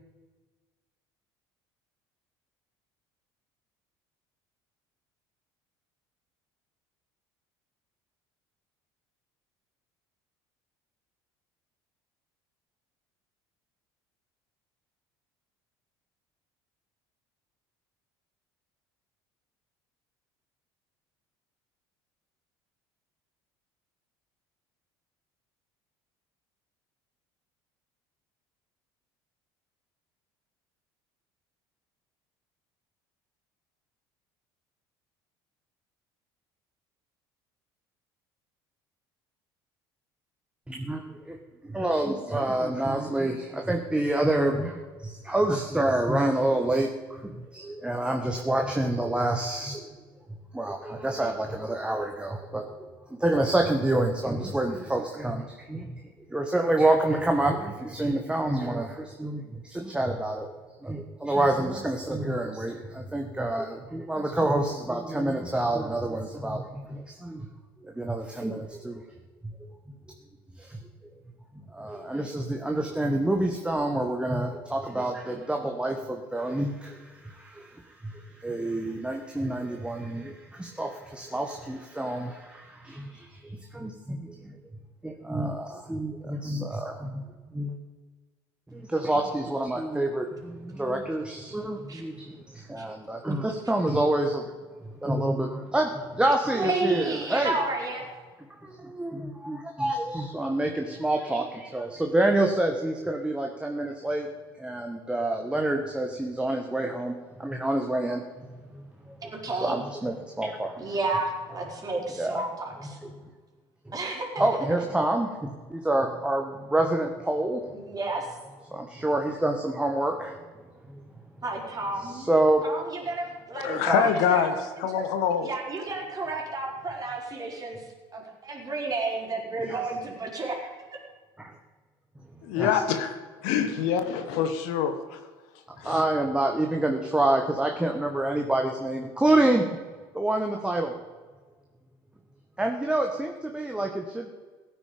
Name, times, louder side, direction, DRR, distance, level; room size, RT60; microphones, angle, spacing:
voice 1, 40.7-41.4 41.6-49.9 50.5-52.6 53.1-56.0 56.3-60.5 60.8-67.5 67.8-69.0 69.4-69.5 70.6-70.8 71.7-77.8 78.0-78.1 78.4-83.4 83.7-84.5 85.0-87.2 87.5-87.8 88.7-94.5 95.0-97.6 98.6-104.3 104.6-108.2 108.7-109.2 109.6-110.9 112.2-112.4 114.4-117.6 118.7-120.4 120.9-121.0 122.1-122.6 123.7-124.0 129.7-129.8 131.4-131.5 132.6-132.8 135.8-139.6 140.1-140.9 142.6-144.3, right 1 dB, 10° right, 2 dB, 1.6 m, -27 dB
voice 2, 96.4-98.1 109.2-109.8 110.8-113.0 113.9-114.7 117.7-118.3 121.4-122.3 122.6-124.6 124.9-125.0 125.4-127.9 128.1-131.0, right 3 dB, 30° right, -1 dB, 4.5 m, -32 dB
voice 3, 123.6-125.5 132.4-133.2 133.4-135.2 135.8-136.0, left 7 dB, 70° left, 8 dB, 1.3 m, -25 dB
17.0 x 9.3 x 5.2 m, 1.4 s
hypercardioid pair, 65°, 12 cm